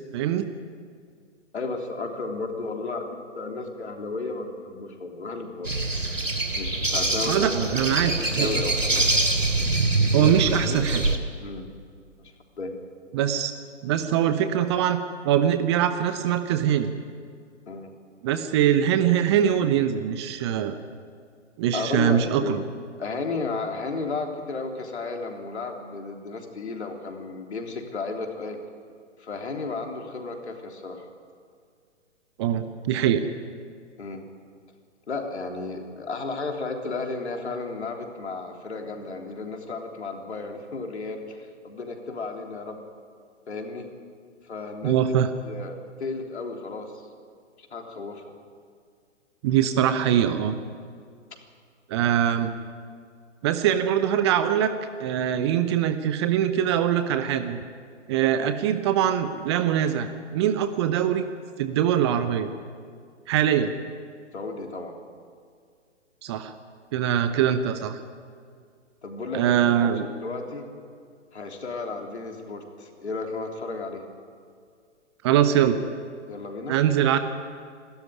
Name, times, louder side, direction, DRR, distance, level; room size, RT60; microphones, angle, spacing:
voice 1, 0.1-0.5 7.3-8.5 10.1-11.0 13.1-13.5 13.8-15.0 15.2-16.9 18.2-20.8 21.6-22.6 32.4-33.2 44.8-45.3 49.4-50.5 51.9-52.5 53.4-57.6 58.1-61.2 61.6-62.5 63.3-63.7 66.2-66.5 66.9-68.0 69.3-70.1 75.2-75.8 76.7-77.2, right 10 dB, 20° right, 9 dB, 0.9 m, -23 dB
voice 2, 1.5-5.8 6.5-7.5 8.1-9.1 10.1-10.3 10.6-10.8 11.4-11.7 12.2-12.7 17.7-17.9 21.7-22.6 23.0-28.6 29.2-31.1 34.0-34.2 35.1-42.8 43.5-43.9 44.4-45.0 45.4-47.1 47.6-48.3 64.3-64.9 69.0-70.7 71.3-74.0 76.3-76.8, left 3 dB, 60° left, 2 dB, 3.7 m, -33 dB
sound 1, 5.6-11.2, right 2 dB, 85° right, 2.8 m, -24 dB
27.0 x 13.0 x 9.8 m, 2.2 s
figure-of-eight pair, 130°, 37 cm